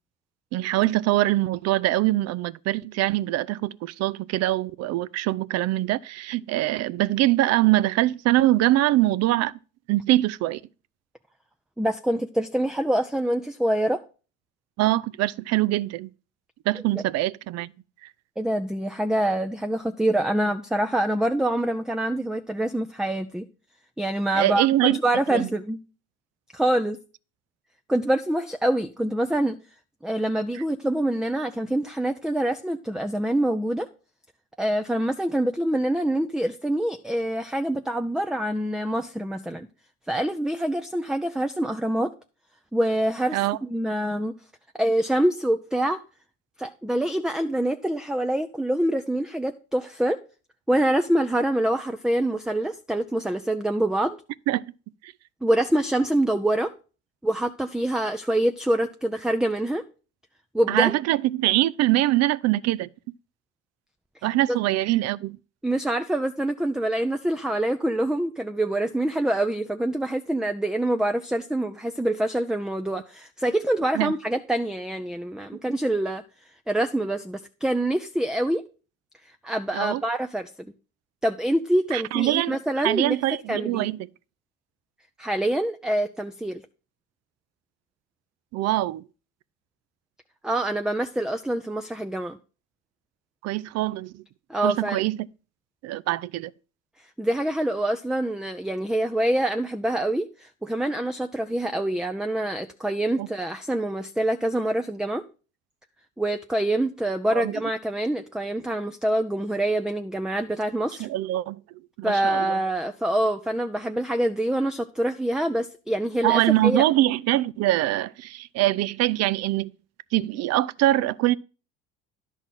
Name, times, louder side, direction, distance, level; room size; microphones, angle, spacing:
voice 1, 0.5-9.6 9.9-10.6 14.8-16.1 16.7-17.7 24.4-25.0 25.3-25.5 43.3-43.6 54.5-54.7 55.0-55.1 60.7-62.9 64.2-65.4 74.0-74.1 79.7-80.0 81.9-84.0 88.5-89.0 93.4-94.2 94.6-95.2 95.8-96.5 103.2-103.3 107.3-107.5 111.0-111.6 112.0-112.6 116.2-119.7 120.1-121.4, right 16 dB, 55° right, 0.5 m, -23 dB
voice 2, 11.8-14.0 18.4-23.5 24.0-25.8 26.5-27.0 27.9-29.6 30.0-33.9 34.6-39.7 40.1-42.1 42.7-43.4 43.7-44.3 44.8-46.0 46.6-50.2 50.7-54.2 55.4-56.7 57.2-59.8 60.5-61.0 65.6-76.2 76.7-78.6 79.4-80.7 81.2-83.2 83.5-83.9 85.2-86.6 90.4-92.4 94.5-95.0 97.2-105.2 106.2-111.1 112.0-116.8, right 1 dB, ahead, 0.5 m, -25 dB
10.5 x 4.2 x 7.4 m
supercardioid pair, 90°, 31 cm